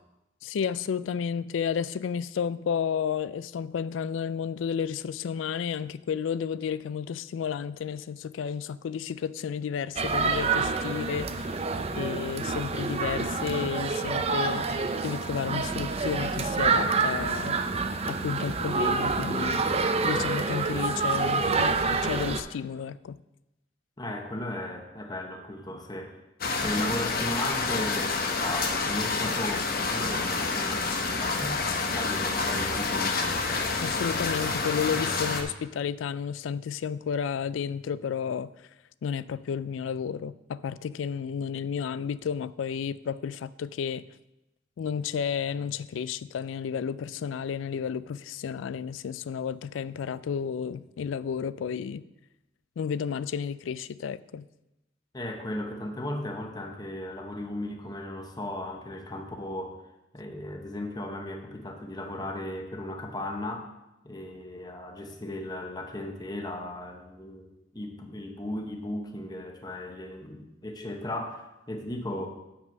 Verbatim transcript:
Sì, assolutamente. Adesso che mi sto un po', sto un po' entrando nel mondo delle risorse umane, anche quello devo dire che è molto stimolante, nel senso che hai un sacco di situazioni diverse da dover gestire e sempre diverse, e sempre devi trovare una soluzione che si adatta appunto al problema, quindi diciamo che anche lì c'è c'è dello stimolo, ecco. Eh, quello è, è bello appunto, se, se il lavoro è stimolante, ah, non è stato Assolutamente, quello l'ho visto nell'ospitalità, nonostante sia ancora dentro, però non è proprio il mio lavoro, a parte che non non è il mio ambito, ma poi proprio il fatto che non c'è non c'è crescita né a livello personale né a livello professionale, nel senso una volta che hai imparato il lavoro poi non vedo margine di crescita, ecco. è quello che tante volte, a volte anche lavori umili come, non lo so, anche nel campo, eh, ad esempio a me mi è capitato di lavorare per una capanna e a gestire il- la clientela, i, il bu- i booking, cioè le- eccetera, e ti dico.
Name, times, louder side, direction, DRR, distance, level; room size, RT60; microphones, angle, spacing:
voice 1, 0.4-11.6 12.0-17.6 18.1-19.7 20.0-23.2 33.8-38.5 39.0-44.0 44.8-52.0 52.8-54.5, left 7 dB, 85° left, 17 dB, 0.3 m, -32 dB
sound 1, 10.0-22.4, right 4 dB, 35° right, 0.5 m, -27 dB
voice 2, 24.0-26.2 26.6-33.5 55.1-59.8 60.1-63.7 64.0-72.3, left 1 dB, 20° left, 3 dB, 0.9 m, -36 dB
sound 2, 26.4-35.4, left 4 dB, 55° left, 0.9 m, -28 dB
7.4 x 5.8 x 5.3 m, 0.94 s
head